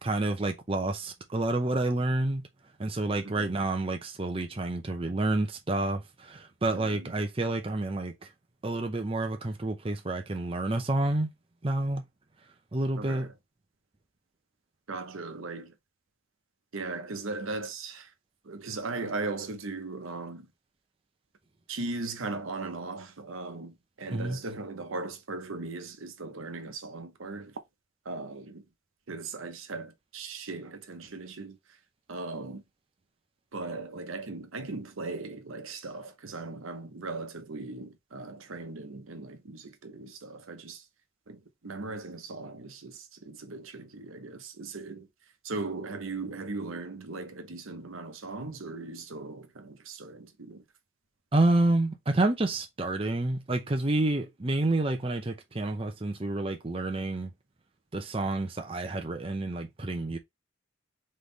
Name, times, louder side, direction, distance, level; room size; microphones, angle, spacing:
voice 1, 0.0-2.5 2.8-8.3 8.6-11.3 11.6-12.0 12.7-13.3 24.1-24.4 51.3-57.3 57.9-60.2, right 2 dB, 25° right, 0.6 m, -29 dB
voice 2, 6.7-7.1 13.0-13.3 14.9-15.7 16.7-18.1 18.4-20.5 21.7-27.6 28.0-28.6 29.1-31.6 32.1-32.6 33.5-40.8 41.3-45.1 45.4-50.6, right 3 dB, 85° right, 0.9 m, -38 dB
3.7 x 3.3 x 3.9 m
head